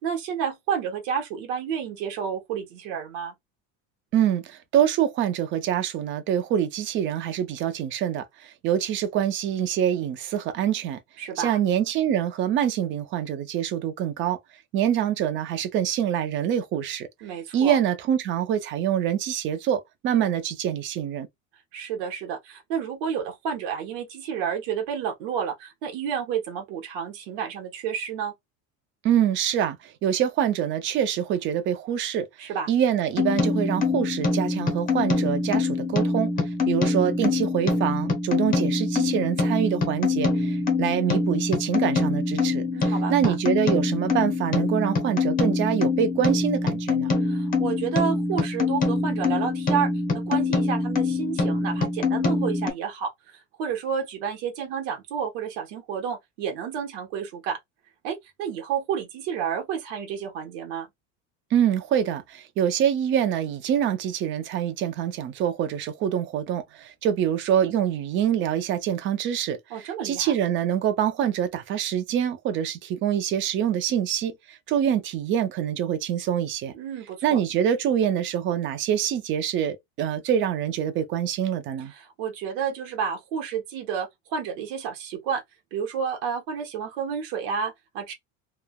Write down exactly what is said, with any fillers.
那现在患者和家属一般愿意接受护理机器人儿吗？嗯，多数患者和家属呢，对护理机器人还是比较谨慎的，尤其是关心一些隐私和安全。是吧？像年轻人和慢性病患者的接受度更高，年长者呢还是更信赖人类护士。没错，医院呢通常会采用人机协作，慢慢的去建立信任。是的，是的。那如果有的患者啊，因为机器人儿觉得被冷落了，那医院会怎么补偿情感上的缺失呢？嗯，是啊，有些患者呢确实会觉得被忽视，是吧？医院呢一般就会让护士加强和患者家属的沟通，比如说定期回访，主动解释机器人参与的环节，来弥补一些情感上的支持。好办法。那你觉得有什么办法能够让患者更加有被关心的感觉呢？我觉得护士多和患者聊聊天儿，那关心一下他们的心情，哪怕简单问候一下也好，或者说举办一些健康讲座或者小型活动，也能增强归属感。哎，那以后护理机器人儿会参与这些环节吗？嗯，会的。有些医院呢，已经让机器人参与健康讲座或者是互动活动，就比如说用语音聊一下健康知识。哦，这么机厉害。器人呢，能够帮患者打发时间，或者是提供一些实用的信息，住院体验可能就会轻松一些。嗯，不错。那你觉得住院的时候，哪些细节是呃最让人觉得被关心了的呢？我觉得就是把护士记得患者的一些小习惯，比如说，呃，患者喜欢喝温水呀，啊，吃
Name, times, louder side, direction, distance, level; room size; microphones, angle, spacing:
voice 1, 0.0-3.3 11.2-11.6 17.2-17.8 21.7-28.3 32.4-32.7 42.7-43.3 47.2-57.6 58.0-60.9 69.7-70.3 76.7-77.4 81.9-85.4 85.7-88.1, right 7 dB, 85° right, 1.0 m, -30 dB
voice 2, 4.1-11.0 11.4-14.4 14.7-17.1 17.5-21.3 29.0-32.3 32.7-36.3 36.7-47.1 61.5-76.7 77.2-81.9, right 9 dB, 35° right, 0.5 m, -25 dB
sound 1, 33.2-52.7, left 3 dB, 25° left, 0.7 m, -24 dB
3.1 x 2.1 x 2.3 m
cardioid pair, 165°, 35 cm